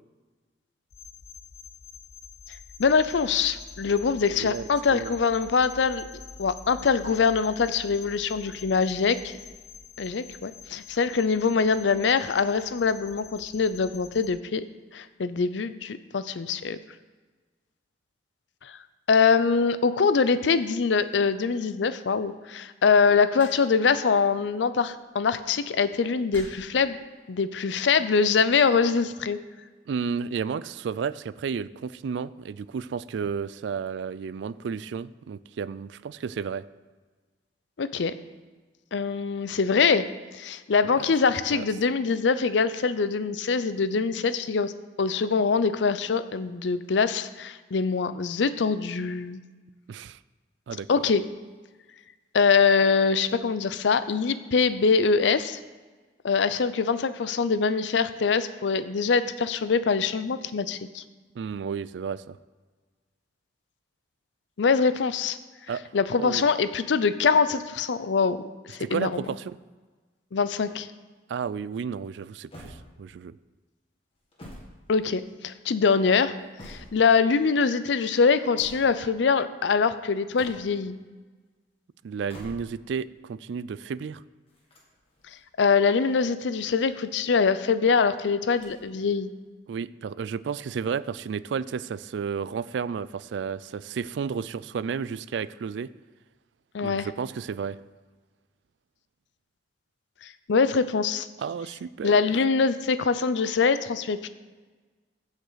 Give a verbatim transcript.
Bonne réponse. Le groupe d'experts intergouvernemental, ouais, intergouvernemental sur l'évolution du climat GIEC, GIEC ouais, signale que le niveau moyen de la mer a vraisemblablement continué d'augmenter depuis le début du vingtième siècle. Euh, au cours de l'été deux mille dix-neuf, wow, euh, la couverture de glace en, Antar en Arctique a été l'une des plus faibles, des plus faibles jamais enregistrées. Hum, il y a moins que ce soit vrai, parce qu'après il y a eu le confinement, et du coup je pense que ça, il y a eu moins de pollution, donc il y a, je pense que c'est vrai. Ok, euh, c'est vrai. La banquise arctique de deux mille dix-neuf égale celle de deux mille seize et de deux mille sept figure au second rang des couvertures de glace les moins étendues. Ah, d'accord. Ok. Euh, je sais pas comment dire ça. L'I P B E S euh, affirme que vingt-cinq pour cent des mammifères terrestres pourraient déjà être perturbés par les changements climatiques. Hum, oui, c'est vrai ça. Mauvaise réponse. Ah, la proportion oui. est plutôt de quarante-sept pour cent. Waouh. C'est quoi énorme. La proportion? vingt-cinq. Ah oui, oui, non, oui, j'avoue, c'est plus. Oui, je veux. Ok. Petite dernière. La luminosité du soleil continue à faiblir alors que l'étoile vieillit. La luminosité continue de faiblir euh, La luminosité du soleil continue à faiblir alors que l'étoile vieillit. Oui, je pense que c'est vrai parce qu'une étoile, tu sais, ça se renferme, enfin, ça, ça s'effondre sur soi-même jusqu'à exploser. Ouais. Donc, je pense que c'est vrai. Mauvaise réponse. Oh, super. La luminosité croissante du soleil transmet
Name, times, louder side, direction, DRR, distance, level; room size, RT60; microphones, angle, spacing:
sound 1, 0.9-14.3, left 5 dB, 60° left, 0.9 m, -46 dB
voice 1, 2.8-6.0 6.4-9.4 10.0-14.6 14.9-16.8 18.6-18.8 19.1-27.0 27.3-29.4 37.8-38.1 38.9-40.1 40.3-44.7 45.0-49.4 50.9-51.2 52.3-55.6 56.2-61.0 64.6-65.4 65.9-68.4 68.7-69.2 70.3-70.9 74.9-76.3 76.6-81.0 85.6-89.3 96.7-97.1 100.5-101.3 102.0-104.3, left 5 dB, 85° left, 13 dB, 0.5 m, -23 dB
voice 2, 4.4-5.1 29.9-36.6 40.9-41.1 41.5-41.7 49.9-50.2 50.7-51.1 61.3-62.4 65.7-65.8 66.2-66.5 68.8-69.6 71.3-73.4 82.0-84.2 89.7-95.9 96.8-97.8 101.4-102.2, right 6 dB, 80° right, 17 dB, 0.3 m, -32 dB
sound 2, 23.4-23.9 25.1-25.4 26.3-26.8 27.8-28.1, equal, 15° left, 2.6 m, -46 dB
sound 3, 72.5-73.3 74.1-75.5 76.1-77.2 78.3-79.0 80.1-80.9 82.1-83.0 84.5-85.4 86.3-87.3 88.5-89.0 89.4-89.5 90.4-91.2, equal, 30° left, 1.9 m, -49 dB
15.0 x 5.3 x 4.0 m, 1.3 s
head